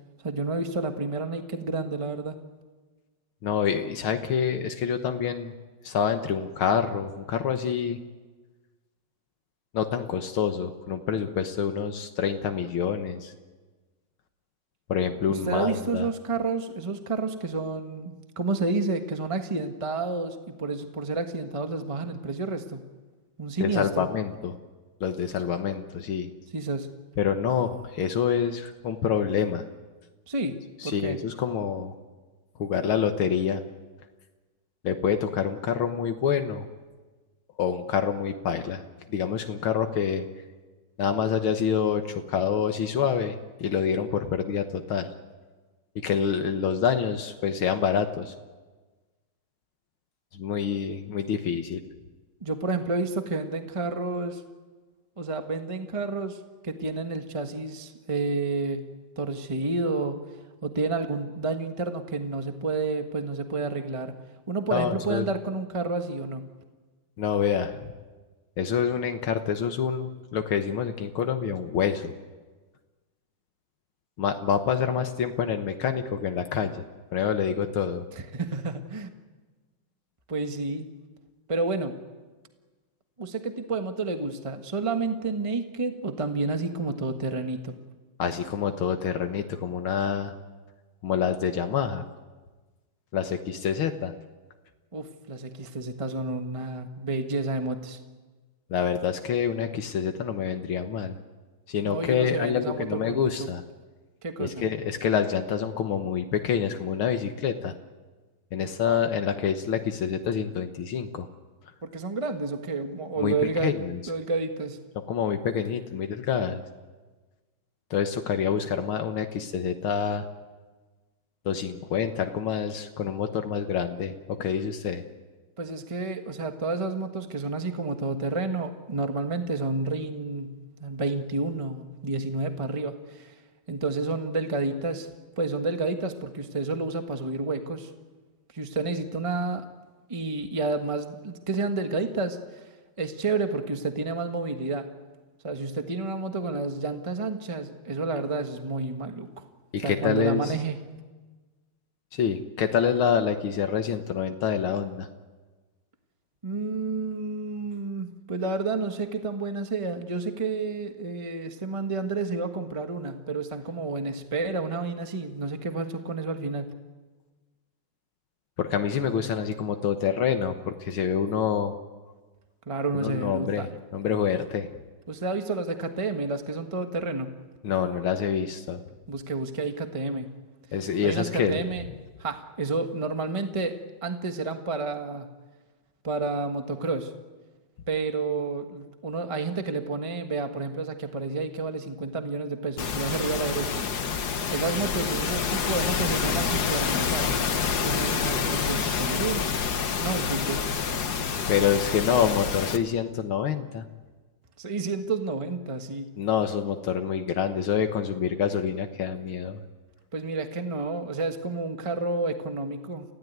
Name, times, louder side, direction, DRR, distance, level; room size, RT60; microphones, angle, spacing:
voice 1, 0.2-2.4 15.3-22.8 23.4-24.1 26.5-26.9 30.3-31.2 52.4-54.4 55.2-58.9 59.2-60.2 60.6-64.1 64.5-66.5 78.1-79.1 80.3-80.9 81.5-82.0 83.2-87.7 94.9-98.0 101.8-103.5 104.2-104.6 111.8-113.7 114.1-114.8 125.6-133.3 133.7-135.1 135.4-137.9 138.5-139.6 140.1-142.7 143.0-144.9 145.4-149.4 149.8-150.8 156.4-166.7 172.7-173.8 175.1-177.4 179.1-180.3 181.0-181.8 182.2-185.3 186.0-187.1 187.9-193.8 194.5-197.4 197.8-199.5 200.0-200.7 204.6-206.2 210.1-213.0, right 3 dB, 20° right, 6 dB, 1.3 m, -30 dB
voice 2, 3.4-5.5 5.8-8.0 9.7-13.3 14.9-16.1 23.6-24.6 25.0-26.3 27.2-29.6 30.8-31.9 32.6-33.6 34.8-36.6 37.6-38.8 39.1-40.3 41.0-45.1 46.0-48.3 50.3-51.8 64.7-65.2 67.2-67.8 68.6-72.1 74.2-76.8 77.1-78.0 88.2-90.3 91.0-92.0 93.1-94.1 98.7-101.2 101.7-103.6 104.4-107.7 108.5-111.3 113.2-113.3 113.6-114.0 115.1-116.6 117.9-120.3 121.5-125.0 149.7-150.5 152.1-155.1 168.6-171.7 173.0-174.7 177.6-178.8 180.7-181.6 201.5-203.9 206.2-209.6, left 7 dB, 85° left, 6 dB, 2.1 m, -27 dB
sound 1, 192.8-202.8, left 6 dB, 55° left, 1.7 m, -28 dB
30.0 x 16.5 x 9.5 m, 1.3 s
omnidirectional pair, 2.2 m